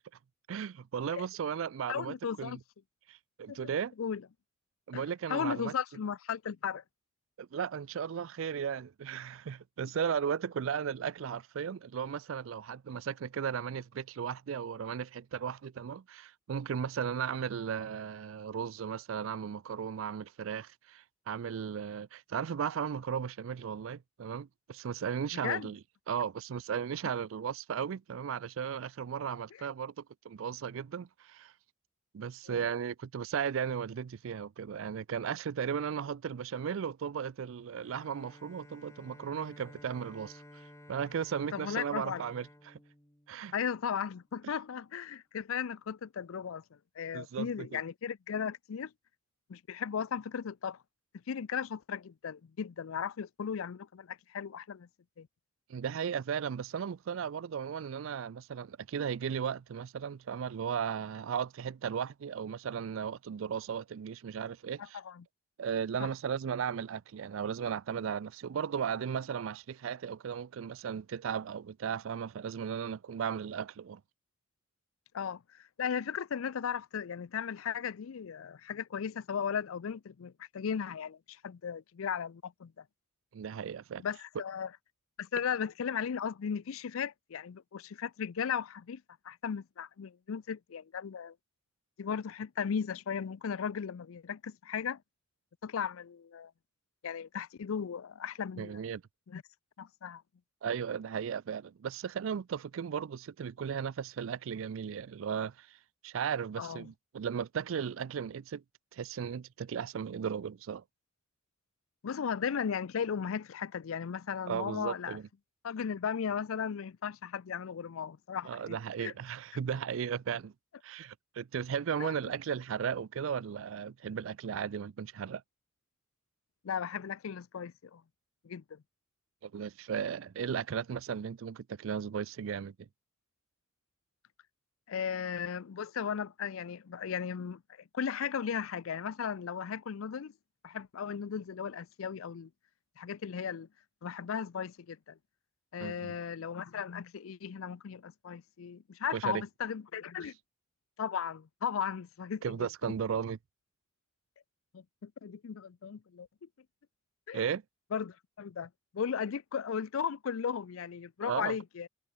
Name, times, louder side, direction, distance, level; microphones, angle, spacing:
voice 1, 0.5-2.6 3.1-3.9 4.9-5.7 7.4-25.8 26.1-31.5 32.1-40.4 40.9-42.8 43.3-43.5 47.1-47.8 55.7-65.0 65.6-74.0 83.3-84.0 98.6-99.0 100.6-105.7 106.0-108.6 108.9-110.8 114.5-115.3 118.4-120.5 120.8-125.4 129.4-132.9 145.8-146.1 149.1-149.4 152.4-153.4 157.3-157.6 161.2-161.6, right 7 dB, 70° right, 0.4 m, -36 dB
voice 2, 1.9-2.6 3.5-3.6 4.0-4.2 4.9-5.0 5.3-6.8 25.4-25.7 29.6-29.7 32.5-32.6 41.5-42.2 43.5-46.6 47.0-48.9 49.5-50.8 51.3-54.9 55.2-55.3 64.8-65.3 66.0-66.1 75.1-82.8 84.0-84.7 85.2-91.3 92.0-95.0 95.6-96.5 97.0-98.8 99.3-99.4 99.8-100.2 106.6-106.9 112.0-115.2 115.6-119.1 122.0-122.1 126.6-128.0 128.4-128.8 134.9-137.6 137.9-140.3 140.6-142.5 143.0-143.7 144.0-145.2 145.7-150.3 151.0-152.9 154.7-156.5 157.3-157.5 157.9-161.9, left 7 dB, 75° left, 0.4 m, -36 dB
Bowed string instrument, 37.8-43.8, left 1 dB, 15° left, 2.8 m, -54 dB
head